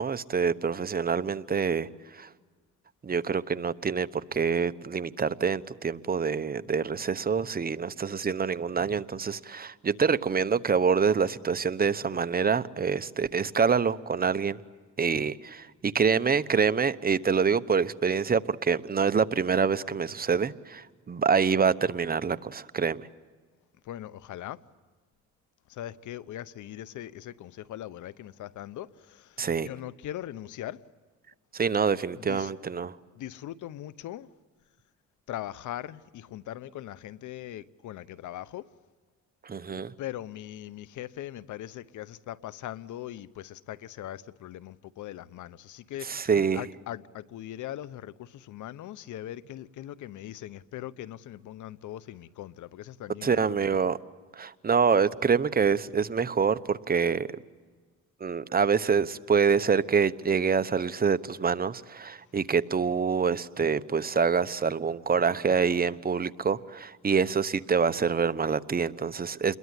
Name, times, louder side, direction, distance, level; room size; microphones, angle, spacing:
voice 1, 0.0-1.9 2.1-2.3 3.0-14.6 15.0-23.1 29.4-29.7 31.5-32.9 39.5-39.9 46.0-46.6 53.2-54.0 54.4-57.3 58.2-69.6, right 6 dB, 30° right, 1.0 m, -26 dB
voice 2, 23.8-24.6 25.7-30.8 32.2-32.5 33.1-34.3 35.3-38.7 40.0-53.9, left 12 dB, 75° left, 0.9 m, -40 dB
28.0 x 22.0 x 9.7 m
cardioid pair, 90°, 30 cm